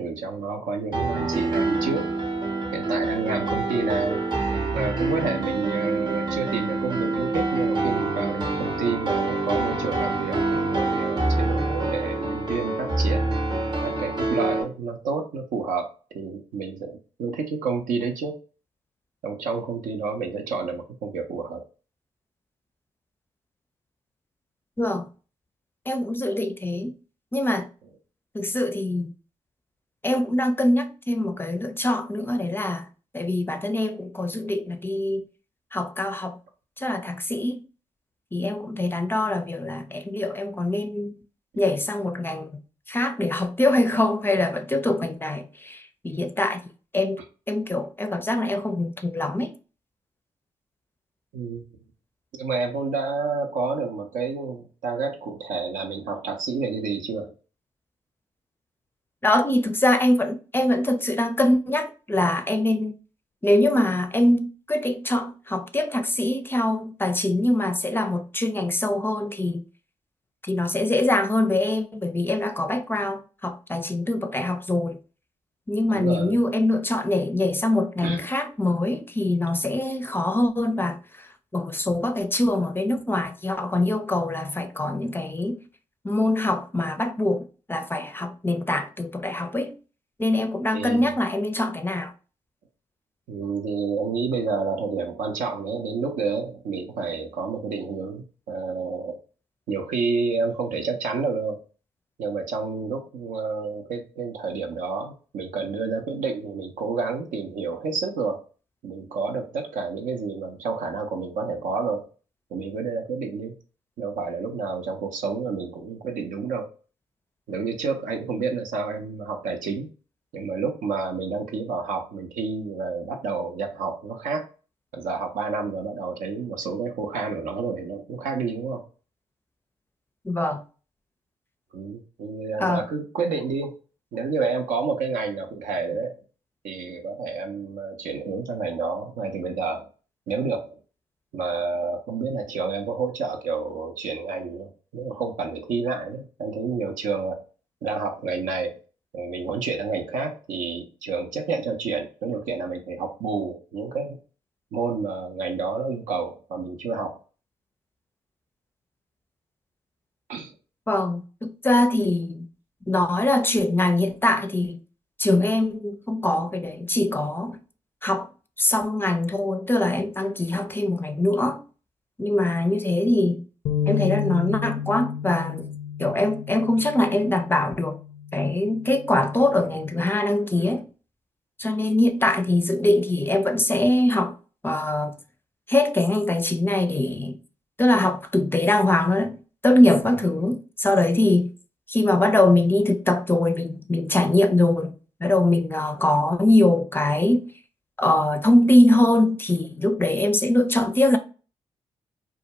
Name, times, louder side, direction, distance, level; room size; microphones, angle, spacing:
voice 1, 0.0-2.1 2.7-4.2 4.7-13.3 13.8-18.4 19.2-21.6 51.3-51.6 52.3-57.3 75.9-76.4 78.0-78.3 90.7-91.1 93.3-99.2 99.7-101.6 102.2-108.4 108.8-112.1 112.5-113.6 114.0-116.7 117.5-119.9 120.3-124.4 124.9-128.9 131.7-133.7 134.1-136.2 136.6-139.8 140.3-140.7 141.3-147.4 147.8-148.8 149.1-154.2 154.7-157.2 160.3-160.5, right 4 dB, 75° right, 0.5 m, -29 dB
Piano, 0.9-14.6, right 2 dB, 30° right, 0.7 m, -26 dB
voice 2, 25.9-26.9 27.3-27.7 28.3-29.1 30.0-32.8 33.1-35.2 35.7-36.4 36.8-37.6 38.3-41.1 41.6-42.5 42.9-46.6 46.9-47.2 47.5-49.5 59.2-62.9 63.4-69.6 70.5-75.0 75.7-81.3 81.5-85.6 86.0-89.7 90.2-92.1 130.2-130.6 132.6-132.8 160.9-162.5 162.9-164.8 165.2-167.6 168.0-168.3 168.6-171.6 172.2-173.4 173.9-175.7 176.0-178.0 178.3-180.9 181.6-184.3 184.6-185.2 185.7-187.4 187.8-189.4 189.6-191.5 191.9-194.9 195.2-197.5 198.0-201.2, left 1 dB, 15° left, 0.4 m, -23 dB
sound 1, 173.7-179.9, left 9 dB, 85° left, 0.4 m, -31 dB
2.3 x 2.1 x 2.8 m
hypercardioid pair, 40°, 13 cm